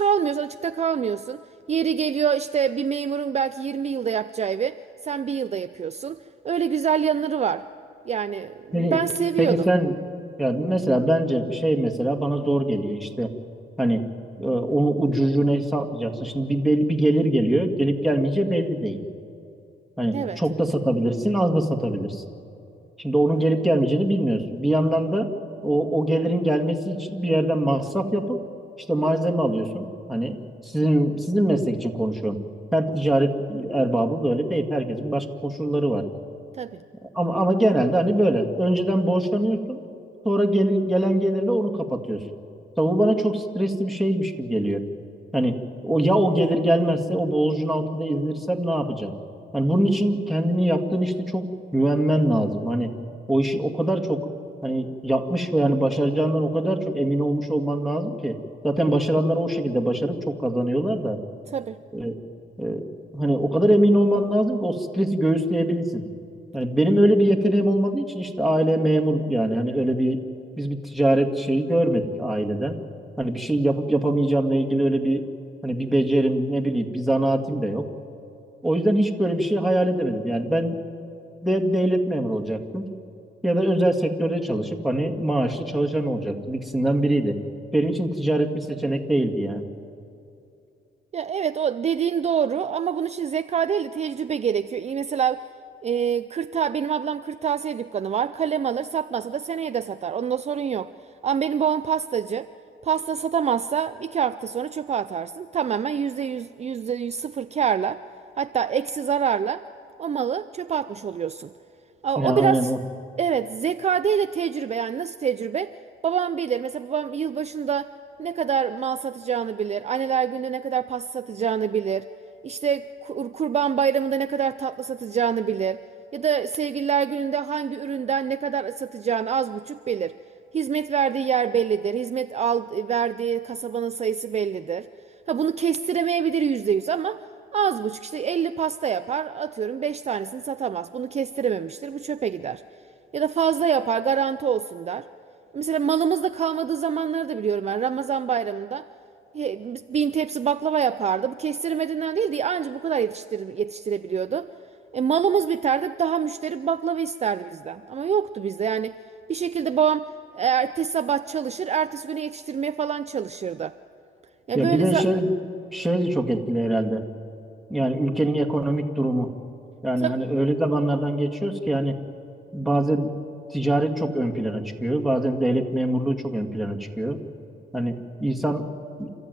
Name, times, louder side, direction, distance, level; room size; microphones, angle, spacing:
voice 1, 0.0-1.4 1.7-4.8 5.0-7.7 8.0-9.7 20.1-20.4 36.6-36.8 61.5-61.8 91.1-95.5 95.8-100.9 101.2-102.5 102.8-108.0 108.4-109.6 110.0-111.5 112.0-112.7 113.2-115.8 116.0-117.9 118.2-122.1 122.4-125.8 126.1-130.2 130.5-134.9 135.3-142.6 143.1-145.1 145.5-148.9 149.3-154.5 154.9-159.0 159.3-163.8 164.5-165.1 170.0-170.2, right 7 dB, 35° right, 0.5 m, -25 dB
voice 2, 9.4-10.0 10.4-13.3 13.8-14.1 14.4-19.0 20.0-22.2 23.0-25.3 25.6-28.4 28.9-30.4 30.6-32.4 32.7-36.1 37.1-39.8 40.2-42.2 42.8-44.8 45.3-49.1 49.5-52.9 53.3-54.3 54.6-58.4 58.6-61.2 61.9-62.2 62.6-62.8 63.1-66.0 66.5-70.2 70.6-72.8 73.2-75.2 75.6-77.9 78.6-80.8 81.4-82.9 83.4-87.4 87.7-89.6 112.2-112.8 164.5-165.3 165.7-167.0 167.7-169.3 169.8-172.0 172.5-173.1 173.5-177.2 177.7-178.7 179.0-179.1, right 1 dB, ahead, 2.2 m, -23 dB
28.5 x 13.5 x 9.3 m
cardioid pair, 90°, 20 cm